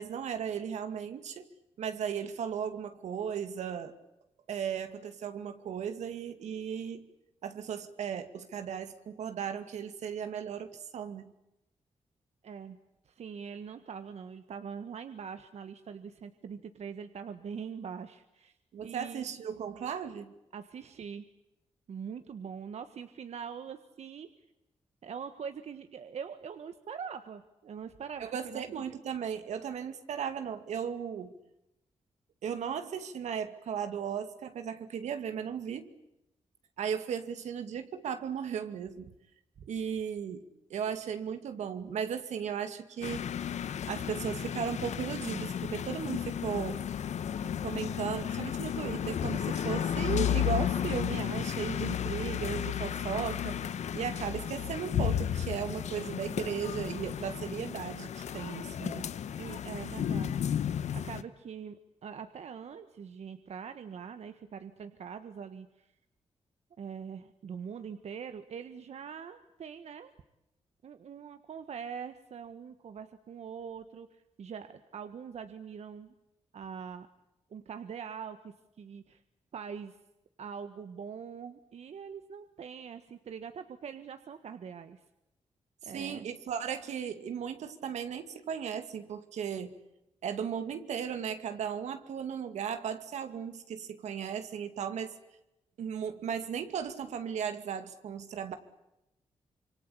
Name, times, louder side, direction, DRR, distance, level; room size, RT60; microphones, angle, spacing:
voice 1, 0.0-1.5 1.8-3.9 4.5-7.0 7.4-11.3 18.7-20.3 28.2-31.3 32.4-35.9 36.8-39.1 39.7-40.4 40.7-43.3 43.9-46.8 47.4-53.6 53.9-59.1 85.8-89.7 90.2-95.2 95.8-98.6, right 8 dB, 85° right, 8 dB, 2.4 m, -36 dB
voice 2, 12.4-12.8 13.1-18.5 18.8-19.3 20.5-21.3 21.9-24.3 25.0-28.6 39.6-39.7 59.4-65.9 66.8-70.1 70.8-76.1 76.5-77.1 77.5-79.2 79.5-79.9 80.4-85.0 85.8-86.3, right 7 dB, 70° right, 9 dB, 1.6 m, -43 dB
sound 1, 43.0-61.2, left 9 dB, 80° left, 1.1 m, -33 dB
27.0 x 24.0 x 8.6 m, 0.89 s
cardioid pair, 70°, 12 cm